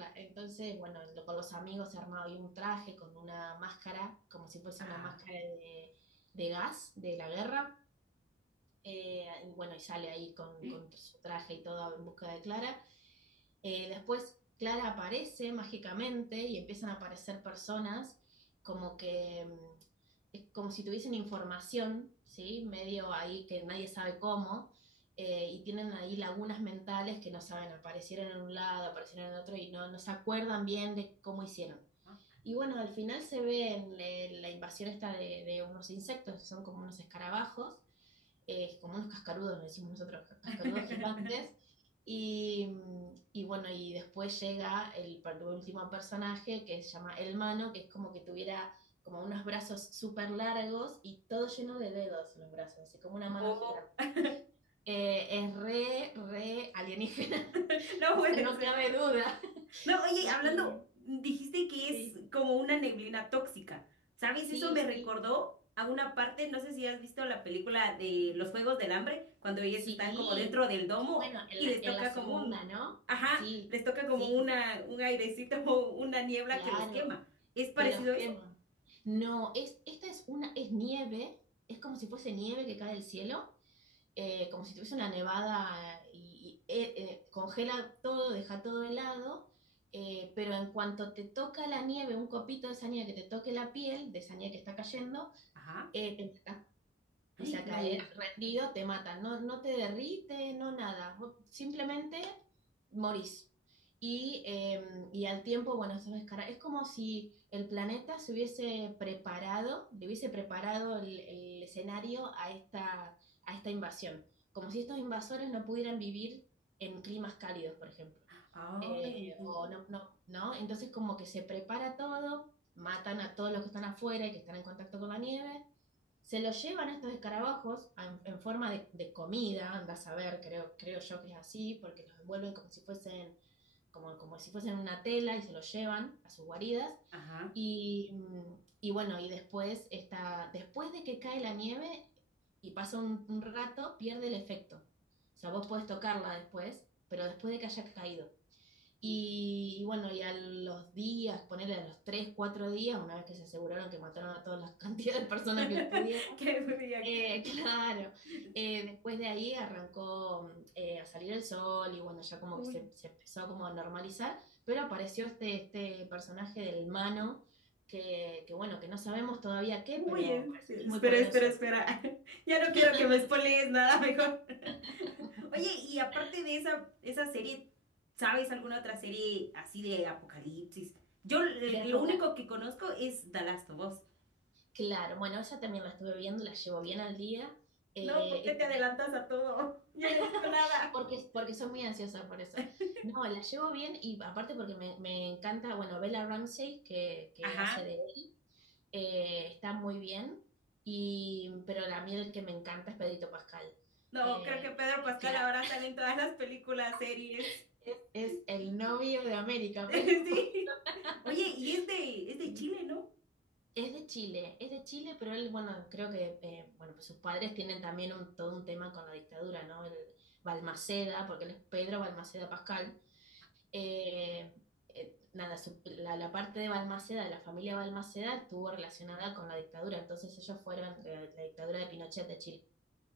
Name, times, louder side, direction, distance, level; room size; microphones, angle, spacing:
voice 1, 0.0-5.9 6.3-7.8 8.8-13.4 13.6-14.3 14.6-19.8 20.3-31.8 32.1-38.2 38.5-41.5 42.1-53.8 54.9-58.0 58.3-59.9 60.2-60.8 61.9-62.1 64.5-65.1 69.8-70.6 71.2-73.0 73.4-73.7 74.2-74.3 76.5-77.1 77.8-78.5 78.9-81.4 81.7-89.4 89.9-95.5 95.9-96.6 97.4-102.4 102.9-103.4 103.7-107.2 107.5-114.2 114.5-116.4 116.8-118.1 118.8-122.4 122.8-125.6 126.2-133.3 133.9-142.0 142.6-144.8 145.4-146.8 147.1-148.3 148.6-156.2 157.0-167.4 167.9-171.5 172.7-173.1 174.2-174.3 174.7-175.3 176.1-176.3 181.7-182.2 184.7-187.5 188.0-188.8 190.0-198.3 198.5-200.4 200.9-203.7 204.2-204.7 205.0-205.9 206.9-207.0 207.4-210.4 210.7-211.4 211.6-211.8 212.4-212.7 213.8-223.5 223.7-224.5 224.9-232.6, right 3 dB, 40° right, 0.4 m, -40 dB
voice 2, 40.5-41.3 53.4-54.4 57.5-58.7 59.9-60.7 61.0-63.8 64.2-65.5 65.8-71.3 71.6-72.5 73.1-73.4 73.7-77.2 77.6-78.2 95.6-95.9 97.4-98.0 118.3-119.5 137.3-137.5 149.0-149.1 155.6-157.1 158.3-158.5 162.5-162.8 170.0-174.3 174.6-175.1 175.5-177.6 178.2-180.9 181.2-183.9 188.0-190.9 192.6-193.1 197.4-197.8 204.1-207.4 208.3-208.4 209.9-210.6 211.2-213.0, right 1 dB, 75° right, 0.9 m, -34 dB
4.4 x 2.9 x 2.6 m
head